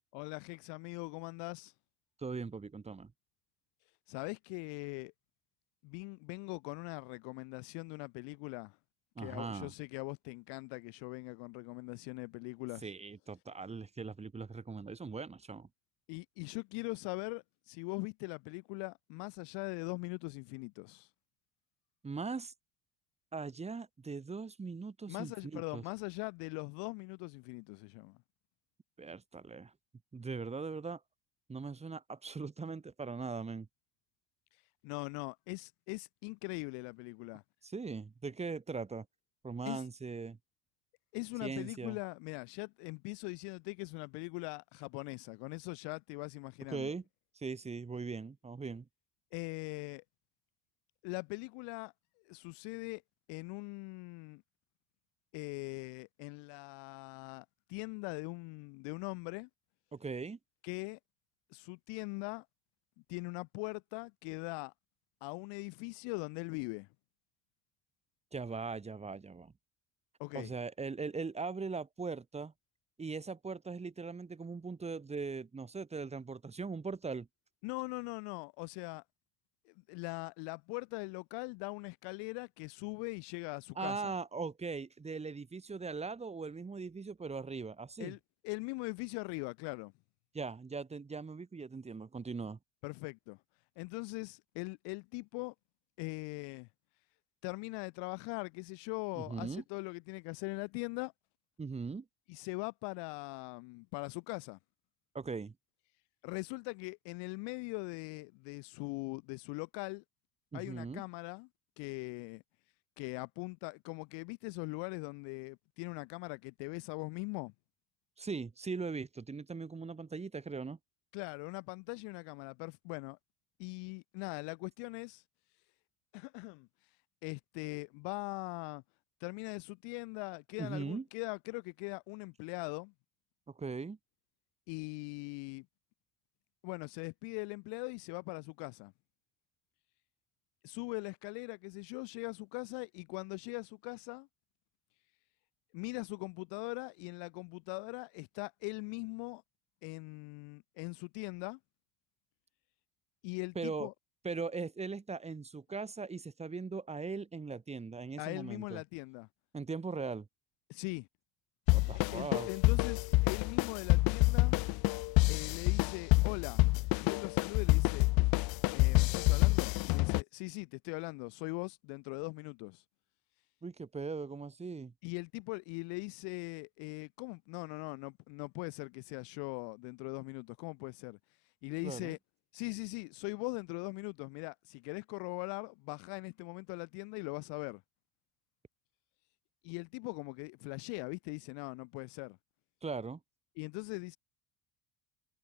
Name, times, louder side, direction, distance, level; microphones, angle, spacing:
voice 1, 0.1-1.7 4.1-5.1 5.8-8.8 9.2-12.9 16.1-21.1 25.1-28.2 34.8-37.4 39.6-39.8 41.1-46.9 49.3-50.0 51.0-51.9 52.3-53.0 53.3-54.4 55.3-59.5 60.6-61.0 61.5-62.4 63.1-64.7 65.2-66.9 70.2-70.5 77.6-79.0 79.6-84.1 88.0-88.2 88.4-89.9 92.8-93.4 93.8-95.5 96.0-96.7 97.4-101.1 102.3-104.6 106.2-110.0 110.5-111.5 111.8-112.4 113.0-117.5 121.1-123.2 123.6-125.2 126.1-126.7 127.2-128.8 129.2-132.9 134.7-135.7 136.6-138.9 140.6-144.3 145.7-149.4 149.8-151.6 153.2-153.9 158.2-159.3 160.7-161.1 162.1-164.6 165.3-166.6 167.0-168.1 168.7-172.8 175.0-181.2 181.6-182.2 182.5-187.8 189.6-192.4 193.6-194.2, left 30 dB, 80° left, 6.6 m, -41 dB
voice 2, 2.2-3.1 9.2-9.7 12.8-15.7 22.0-22.5 23.3-25.8 29.0-29.7 30.1-31.0 31.5-33.7 37.6-39.1 39.4-40.4 41.4-42.0 46.7-47.0 47.3-48.9 59.9-60.4 68.3-69.5 70.3-72.5 73.0-77.3 83.8-88.1 90.3-92.6 99.2-99.6 101.6-102.1 105.1-105.5 110.5-111.0 118.2-120.8 130.6-131.0 133.5-134.0 153.6-153.9 154.2-158.8 159.5-160.3 161.7-162.5 173.6-174.9 181.8-182.1 192.8-193.2, right 4 dB, 15° right, 4.0 m, -40 dB
sound 1, 161.7-170.2, left 22 dB, 60° left, 1.0 m, -28 dB
cardioid pair, 165°, 41 cm